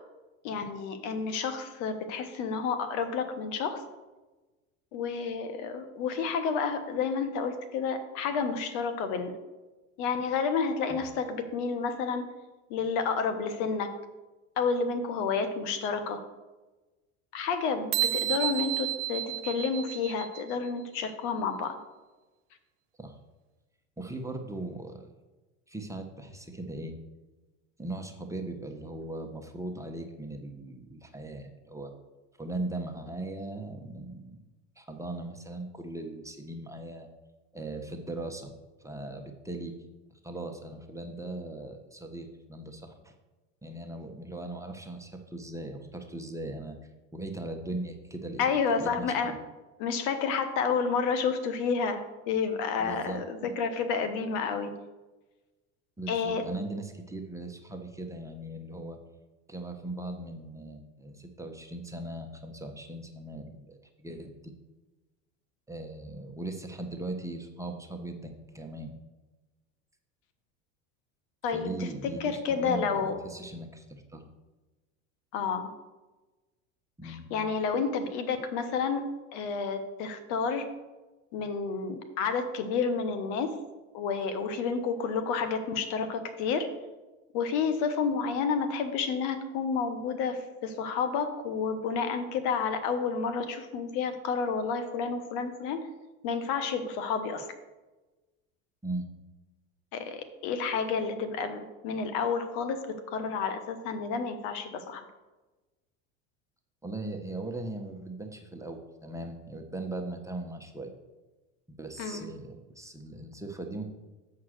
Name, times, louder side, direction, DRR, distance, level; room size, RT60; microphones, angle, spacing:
voice 1, 0.4-3.8 4.9-9.3 10.0-12.2 12.7-13.9 14.6-16.2 17.3-21.8 48.4-49.3 49.8-54.7 56.1-56.4 71.4-71.9 72.2-73.2 75.3-75.7 77.0-79.0 79.3-80.6 81.3-83.5 83.9-86.7 87.3-95.8 96.2-97.5 99.9-105.0 112.0-112.2, left 5 dB, 70° left, 8 dB, 1.2 m, -30 dB
sound 1, 17.9-20.5, right 13 dB, 80° right, 0.7 m, -31 dB
voice 2, 24.0-25.1 25.7-26.9 27.8-31.9 32.4-34.4 34.8-37.1 37.5-38.5 38.8-39.7 40.1-43.1 43.6-46.8 47.1-49.4 52.8-53.2 56.0-59.0 59.5-64.5 65.7-68.9 71.5-74.3 77.0-77.3 98.8-99.1 106.8-110.9 111.8-113.9, right 2 dB, 10° right, 3 dB, 1.0 m, -39 dB
7.3 x 4.7 x 6.4 m, 1.2 s
hypercardioid pair, 90°, 37 cm